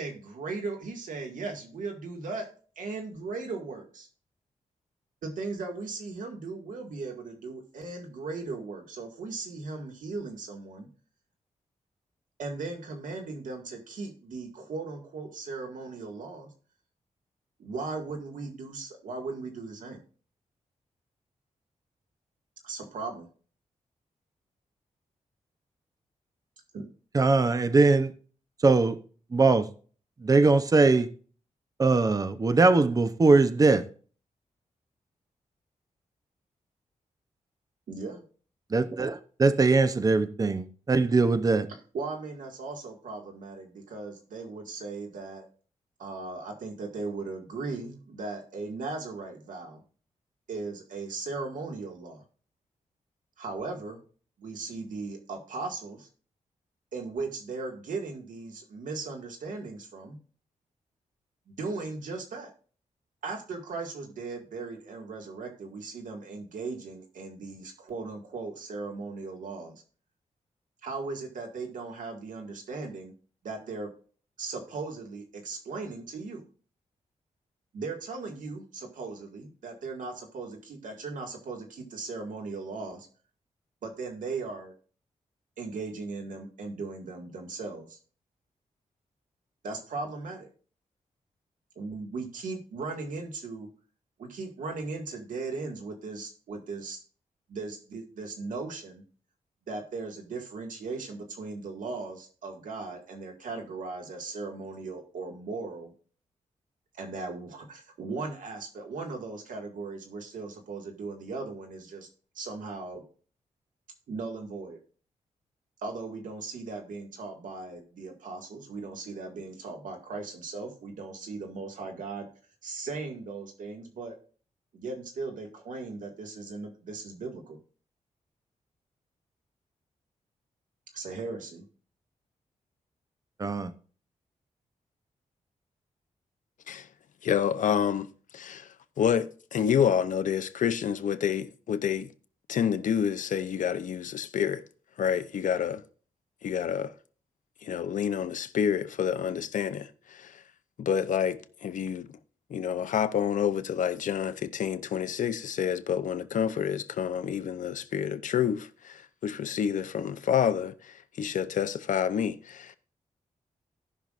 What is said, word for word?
greater, he said, yes, we'll do that and greater works. The things that we see him do, we'll be able to do and greater works. So if we see him healing someone and then commanding them to keep the quote unquote ceremonial laws, why wouldn't we do so? Why wouldn't we do the same? That's a problem. Uh, and then, so, boss, they gonna say, uh, well, that was before his death. Yeah. That, that that's the answer to everything. How you deal with that? Well, I mean, that's also problematic because they would say that, uh, I think that they would agree that a Nazirite vow is a ceremonial law. However, we see the apostles in which they're getting these misunderstandings from doing just that. After Christ was dead, buried, and resurrected, we see them engaging in these quote unquote ceremonial laws. How is it that they don't have the understanding that they're supposedly explaining to you? They're telling you supposedly that they're not supposed to keep, that you're not supposed to keep the ceremonial laws, but then they are engaging in them and doing them themselves. That's problematic. We keep running into we keep running into dead ends with this with this this this notion that there's a differentiation between the laws of God and they're categorized as ceremonial or moral, and that one aspect, one of those categories we're still supposed to do, and the other one is just somehow null and void. Although we don't see that being taught by the apostles, we don't see that being taught by Christ himself. We don't see the Most High God saying those things, but yet and still they claim that this is in the, this is biblical. It's a heresy. God. Yo, um, what, and you all know this, Christians, what they what they tend to do is say you got to use the Spirit, right? You gotta, you gotta, you know, lean on the Spirit for the understanding. But like, if you, you know, hop on over to like John fifteen twenty-six, it says, but when the Comforter is come, even the Spirit of truth, which proceedeth from the Father, he shall testify of me.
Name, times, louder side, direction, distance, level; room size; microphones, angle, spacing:
voice 1, 0.0-2.5 2.8-4.1 5.2-10.9 12.4-16.5 17.6-20.0 22.6-23.3 26.7-26.9 37.9-38.2 41.7-45.4 46.0-49.8 50.5-52.2 53.4-54.0 54.4-56.1 56.9-60.2 61.5-62.5 63.2-69.8 70.8-73.1 73.4-73.9 74.4-76.4 77.7-83.1 83.8-84.7 85.6-88.0 89.6-90.5 91.8-93.7 94.2-97.0 97.5-99.0 99.7-105.9 106.9-112.1 112.3-113.0 114.1-114.8 115.8-122.3 122.6-124.2 124.7-127.6 130.9-131.7, right 3 dB, 85° right, 2.1 m, -38 dB
voice 2, 27.1-28.1 28.6-28.9 29.3-29.7 30.2-31.1 31.8-33.8 38.7-41.7 133.4-133.7, right 3 dB, 25° right, 0.7 m, -21 dB
voice 3, 137.2-138.1 138.3-142.1 142.5-144.6 145.0-145.8 146.4-146.9 147.6-150.4 150.8-152.1 152.5-162.8, left 8 dB, 80° left, 0.7 m, -28 dB
18.0 x 6.0 x 2.5 m
wide cardioid pair, 120°, 13 cm